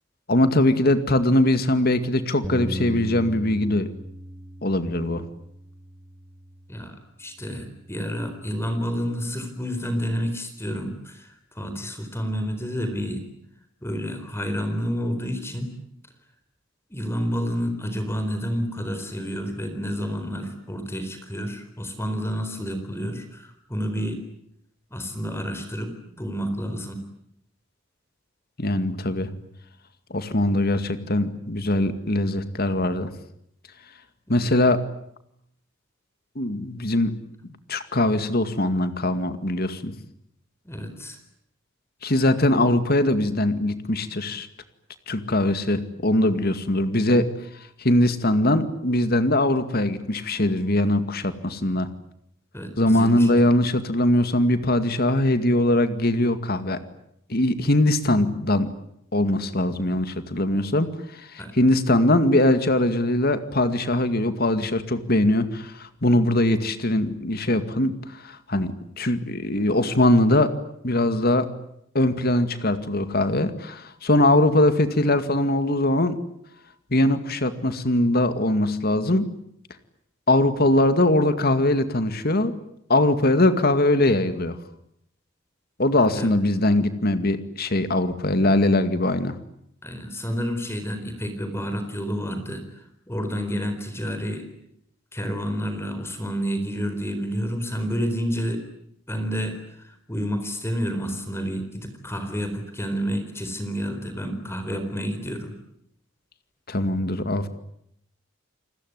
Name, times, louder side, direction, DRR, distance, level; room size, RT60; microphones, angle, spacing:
voice 1, 0.3-3.9 4.6-5.2 28.6-29.3 30.1-33.1 34.3-34.8 36.4-37.1 37.7-39.9 42.0-44.5 45.1-47.3 47.8-51.9 52.8-56.8 57.3-58.7 59.1-70.5 70.8-71.5 71.9-76.2 76.9-79.3 80.3-82.5 82.9-84.6 85.8-89.4 106.7-107.5, left 1 dB, 50° left, 10 dB, 2.2 m, -21 dB
Bass guitar, 2.4-6.9 7.5-8.7, equal, 5° right, 1.7 m, -37 dB
voice 2, 6.7-13.2 13.8-15.7 16.9-24.2 24.9-27.0 34.3-34.4 40.6-41.2 52.5-53.5 61.4-61.5 86.1-86.3 89.8-92.6 93.1-94.4 95.1-98.6 99.1-99.6 99.8-105.5, equal, 15° left, 8 dB, 4.3 m, -29 dB
29.5 x 20.0 x 9.6 m, 0.75 s
head